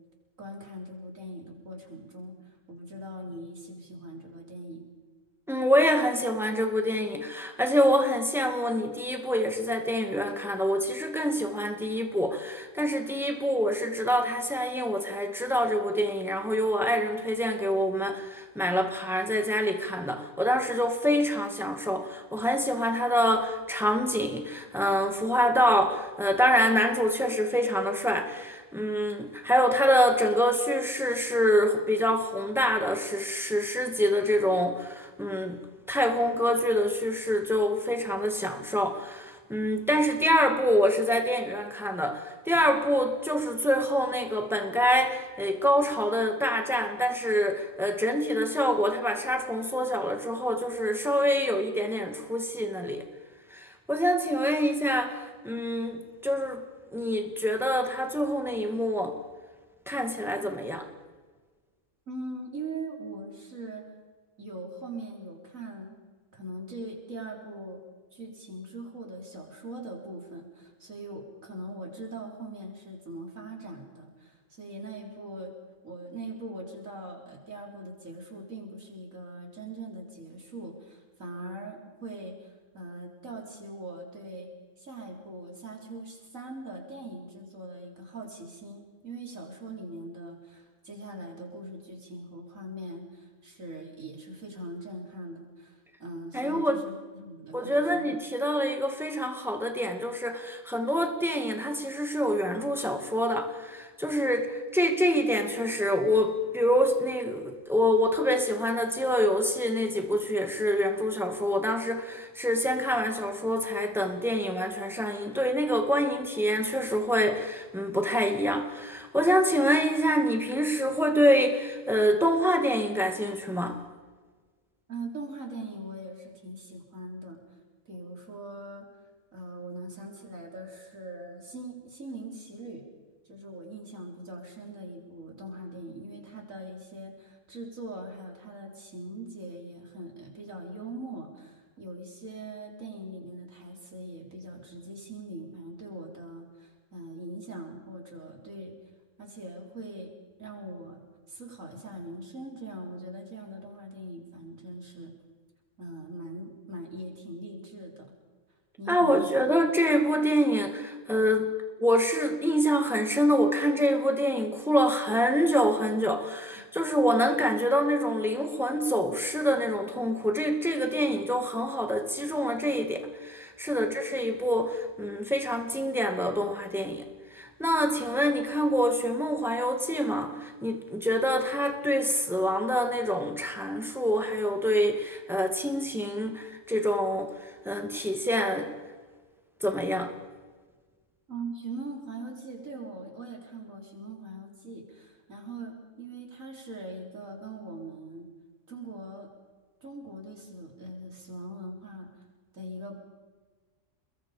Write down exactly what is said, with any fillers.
观看这部电影的过程中，我不知道你喜不喜欢这个电影。嗯，我也很喜欢这部电影，而且我很羡慕你第一部也是在电影院看的。我其实更喜欢第一部，但是第一部我是直到它下映我才知道这部电影，然后由我爱人推荐给我，我们买了盘在家里看的。我当时就非常享受，我很喜欢它的场景，嗯，服化道，呃，当然男主确实非常的帅。嗯，还有它的整个叙事是比较宏大的史史诗级的这种。嗯，太空歌剧的叙事就非常的享受，嗯，但是第二部我是在电影院看的，第二部就是最后那个本该呃高潮的大战，但是呃整体的效果，它把杀虫缩小了之后，就是稍微有一点点出戏那里。我想请问一下，嗯，就是你觉得它最后那一幕看起来怎么样？嗯，因为我是有后面有看，可能这第二部剧情之后的小说的部分，所以我可能我知道后面是怎么发展的，所以那一部我那一部我知道，呃，第二部的结束并不是一个真正的结束，反而会呃吊起我对下一部《沙丘三》的电影制作的一个好奇心，因为小说里面的接下来的故事剧情和画面是也是非常震撼的，嗯，所哎，我以这是我的我觉得你好奇。提到了一个非常好的点，就是很多电影它其实是有原著小说的，就是这这一点确实我，比如那个我我特别喜欢的《饥饿游戏》那几部曲也是原著小说，我当时是先看完小说才等电影完全上映，对那个观影体验确实会嗯不太一样。我想请问一下，你平时会对呃动画电影感兴趣吗？嗯，动画电影我也是挺喜欢的，比如说，呃，我能想起来的是《心心灵奇旅》，这是我印象比较深的一部动画电影，因为它的一些制作还有它的情节也很呃比较幽默，有一些电影里面的台词也比较直击心灵，反正对我的呃影响或者对，而且会让我思考一下人生，这样我觉得这样的动画电影反正是，呃，蛮蛮也挺励志的。你有啊，我觉得这一部电影，呃，我是印象很深的。我看这一部电影哭了很久很久，就是我能感觉到那种灵魂走失的那种痛苦。这这个电影就很好的击中了这一点。是的，这是一部嗯非常经典的动画电影。那请问你看过《寻梦环游记》吗？你你觉得他对死亡的那种阐述，还有对呃亲情这种嗯体现怎么样？嗯，《寻梦环游记》对我我也看过《寻梦环游记》，然后因为它是一个跟我们中国中国对死呃死亡文化的一个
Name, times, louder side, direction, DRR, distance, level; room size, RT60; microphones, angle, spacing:
voice 1, 0.4-4.9 62.1-63.9 64.4-66.0 66.3-67.8 68.1-75.5 75.8-84.5 84.8-98.1 124.9-127.4 127.9-128.9 129.3-132.8 133.3-148.8 149.2-150.1 150.4-151.0 151.3-155.1 155.8-158.1 158.8-159.3 173.8-174.0 191.3-198.3 198.7-199.3 199.8-202.1 202.5-203.0, right 1 dB, 90° right, 1 dB, 4.4 m, -41 dB
voice 2, 5.5-35.6 35.9-53.1 53.5-56.6 56.9-59.1 59.9-60.9 96.3-96.8 97.5-123.8 158.9-161.5 161.8-177.0 177.3-188.7 189.6-190.1, equal, ahead, 4 dB, 2.3 m, -26 dB
29.5 x 21.5 x 5.2 m, 1.4 s
omnidirectional pair, 1.4 m